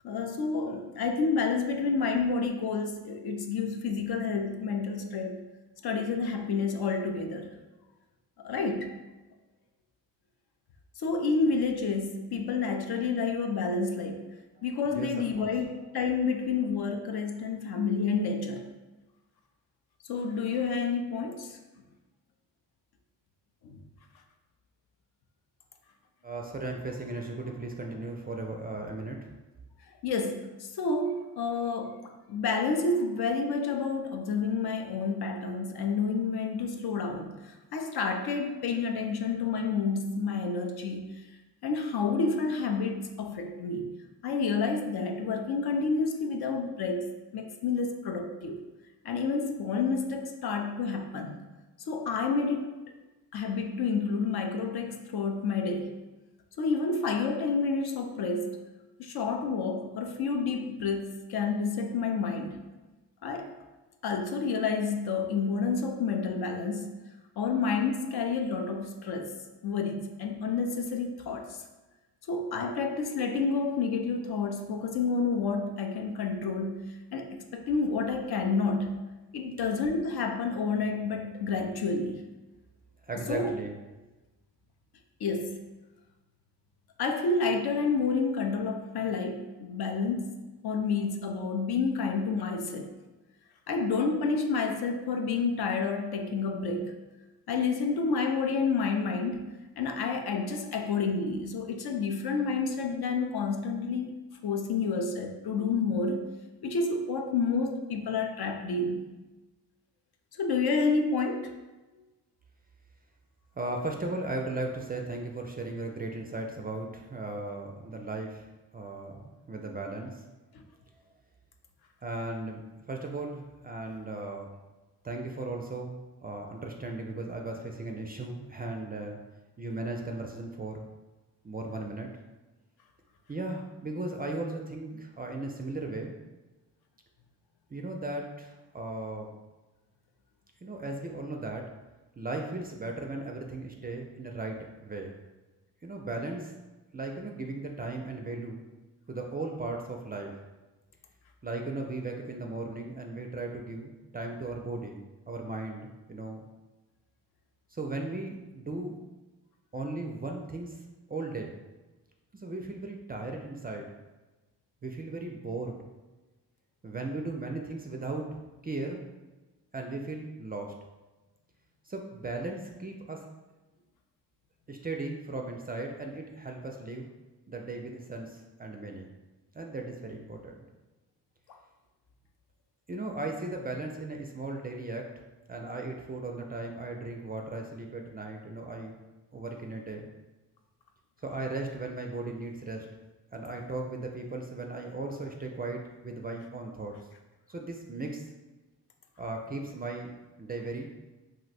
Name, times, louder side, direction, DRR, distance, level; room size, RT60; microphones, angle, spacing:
voice 1, 0.0-5.4 5.8-7.6 8.4-8.9 11.0-14.3 14.6-18.7 20.1-21.6 23.6-23.8 29.9-41.1 41.6-43.9 44.2-48.6 49.0-51.4 51.9-52.7 53.3-55.9 56.6-58.6 59.0-62.6 63.2-63.5 64.0-66.9 67.4-69.3 69.6-71.6 72.3-79.0 79.3-82.2 83.2-83.6 85.2-85.6 87.0-90.3 90.6-92.9 93.7-96.9 97.5-99.5 99.8-104.1 104.4-106.3 106.6-109.1 110.3-111.6 120.5-120.6 181.5-181.6, left 4 dB, 65° left, 5 dB, 0.5 m, -29 dB
voice 2, 14.9-15.5 26.2-29.3 83.0-83.8 113.6-118.5 118.7-120.2 122.0-124.5 125.0-129.2 129.6-130.8 131.4-132.1 133.3-136.1 137.7-139.4 140.6-141.7 142.2-145.1 145.8-146.5 146.9-148.6 149.1-150.3 151.4-156.4 157.7-159.0 159.7-160.8 161.1-161.5 162.3-163.9 164.8-165.9 166.8-168.3 168.6-169.0 169.7-170.7 171.8-173.2 174.7-177.1 177.5-179.1 179.5-180.7 182.9-185.1 185.5-189.0 189.3-190.1 191.2-192.9 193.3-197.0 197.5-198.2 199.2-200.1 200.4-200.9, right 2 dB, 25° right, 2 dB, 0.3 m, -37 dB
2.6 x 2.1 x 4.0 m, 1.1 s
cardioid pair, 50°, 42 cm